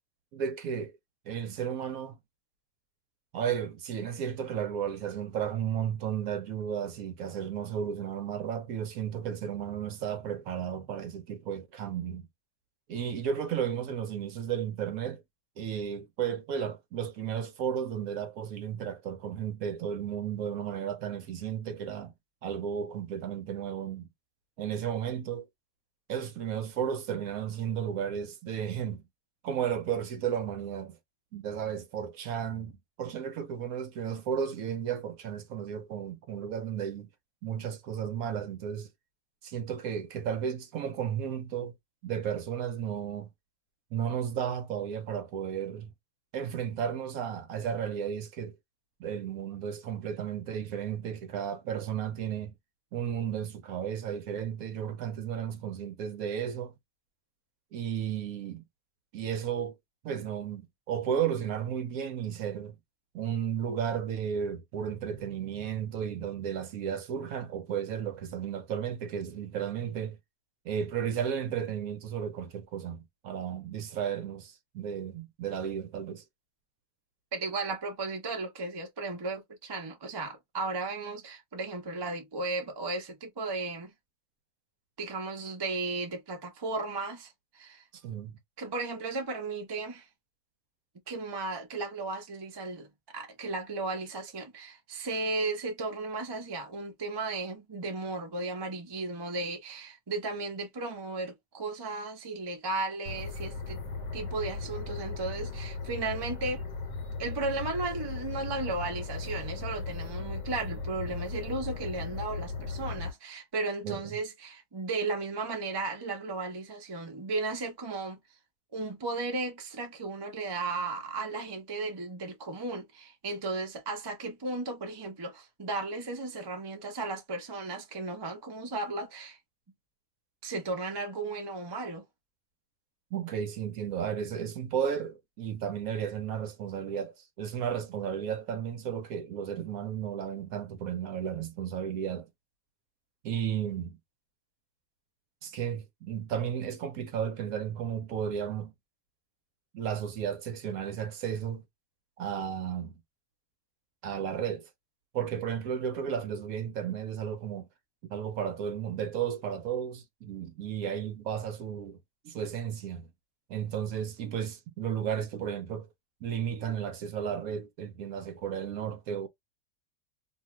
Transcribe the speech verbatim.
de que el ser humano, a ver, si bien es cierto que la globalización trajo un montón de ayudas y que hacernos evolucionar más rápido, siento que el ser humano no estaba preparado para ese tipo de cambio. Y, y yo creo que lo vimos en los inicios del Internet. Eh, fue fue la- los primeros foros donde era posible interactuar con gente de todo el mundo de una manera tan eficiente que era algo completamente nuevo en, en ese momento. Esos primeros foros terminaron siendo lugares de como de lo peorcito de la humanidad. Ya sabes, cuatro chan. cuatro chan yo creo que fue uno de los primeros foros y hoy en día cuatro chan es conocido como, como un lugar donde hay muchas cosas malas. Entonces, siento que, que tal vez como conjunto de personas no, no nos da todavía para poder enfrentarnos a, a esa realidad y es que el mundo es completamente diferente, que cada persona tiene un mundo en su cabeza diferente. Yo creo que antes no éramos conscientes de eso y, y eso, pues no, o puede evolucionar muy bien y ser un lugar de puro entretenimiento y donde las ideas surjan, o puede ser lo que está viendo actualmente, que es literalmente eh, priorizar el entretenimiento sobre cualquier cosa para distraernos de, de la vida, tal vez. Pero igual, a propósito de lo que decías, por ejemplo, de cuatro chan, ¿no? O sea, ahora vemos, por ejemplo, la Deep Web o ese tipo de, digamos, de, de plataformas Sí, que, por ejemplo, se permite que, ma- que la globaliza- ah, que la globalización se, se torne más hacia un tema de, de morbo, de amarillismo, de, de también de promover cosas ilegales y este tipo de asuntos. Entonces, finalmente, el problema no es, no es la globalización, eso lo tenemos muy claro. El problema es el uso que le han dado las personas. Pero sí, entonces, de la misma manera, la globalización viene a ser como un poder extra que uno le da a la gente del, del común. Entonces, ¿hasta qué punto, por ejemplo, darles esas herramientas a las personas que no saben cómo usarlas, se tornan algo bueno o malo? ok, sí entiendo. A ver, es, es un poder y también debería ser una responsabilidad. Es una responsabilidad también, solo que los seres humanos no la ven tanto por el lado de la responsabilidad. Y es que también es complicado el pensar en cómo podría la sociedad seccionar ese acceso a, a la red. Porque, por ejemplo, yo creo que la filosofía de Internet es algo como es algo para todo el mundo, de todos para todos, y, y ahí basa su, su esencia. Entonces, y pues los lugares que, por ejemplo, limitan el acceso a la red, entiéndase Corea del Norte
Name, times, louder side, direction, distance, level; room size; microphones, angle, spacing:
voice 1, 0.3-1.0 1.3-2.2 3.3-12.2 12.9-15.2 15.6-22.1 22.4-24.1 24.6-25.5 26.1-29.1 29.4-31.0 31.3-32.7 33.0-37.1 37.4-38.9 39.4-41.7 42.0-43.3 43.9-45.9 46.3-48.6 49.0-52.5 52.9-56.7 57.7-58.6 59.1-59.8 60.0-62.8 63.1-70.2 70.6-76.2 87.9-88.4 113.8-114.2 133.1-142.3 143.2-144.0 145.4-148.7 149.7-151.6 152.2-152.9 154.0-154.7 155.1-157.7 158.1-162.0 162.2-163.1 163.5-165.9 166.2-169.3, right 8 dB, 70° right, 1.0 m, -33 dB
voice 2, 77.3-83.9 85.0-87.8 88.6-90.1 91.1-92.9 93.1-103.8 104.1-106.6 107.2-118.2 118.7-129.4 130.4-132.0, right 3 dB, 35° right, 0.4 m, -35 dB
sound 1, 103.1-113.1, left 4 dB, 70° left, 1.1 m, -37 dB
2.7 x 2.3 x 3.0 m
omnidirectional pair, 1.8 m